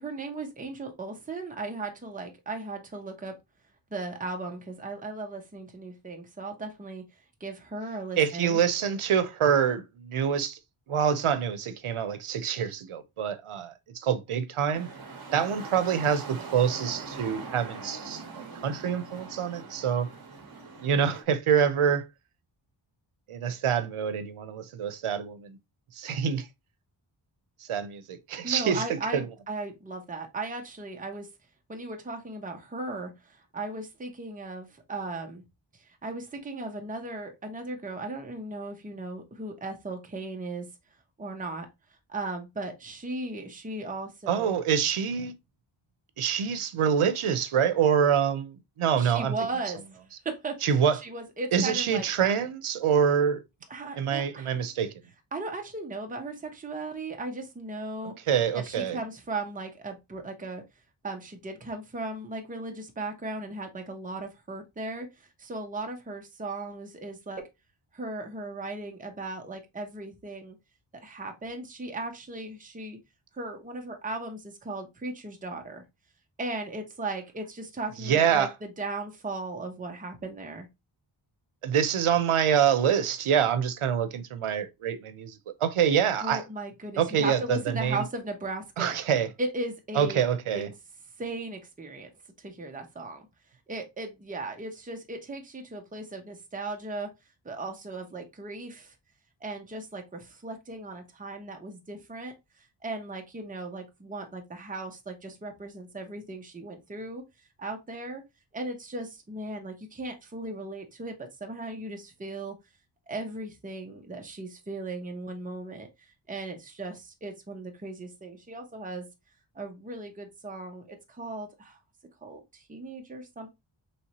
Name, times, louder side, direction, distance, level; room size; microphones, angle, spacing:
voice 1, 0.0-3.3 3.9-7.0 7.4-8.6 28.4-31.3 31.7-35.4 35.8-40.7 41.2-41.7 42.1-44.6 49.0-49.8 50.2-50.7 51.0-52.1 53.7-54.6 55.3-58.1 58.5-60.6 61.0-67.4 67.9-70.6 70.9-73.0 73.3-75.8 76.4-80.7 86.2-89.0 89.4-90.2 90.5-90.7 91.2-92.1 92.4-93.3 93.7-97.1 97.4-98.9 99.4-107.2 107.6-108.2 108.5-112.5 113.1-119.0 119.5-121.8 122.2-123.5, right 2 dB, 15° right, 0.7 m, -37 dB
voice 2, 8.2-10.6 10.9-14.9 15.3-20.1 20.8-22.1 23.3-25.6 25.9-26.5 27.7-28.8 29.1-29.3 44.3-45.3 46.2-49.3 50.6-51.0 51.5-53.4 54.0-54.9 58.3-59.0 78.0-78.5 81.6-85.3 85.6-86.4 87.0-88.0 88.8-89.3 89.9-90.7, right 8 dB, 85° right, 0.7 m, -26 dB
sound 1, 14.7-21.2, right 4 dB, 45° right, 1.1 m, -42 dB
4.3 x 3.2 x 2.9 m
wide cardioid pair, 135°, 49 cm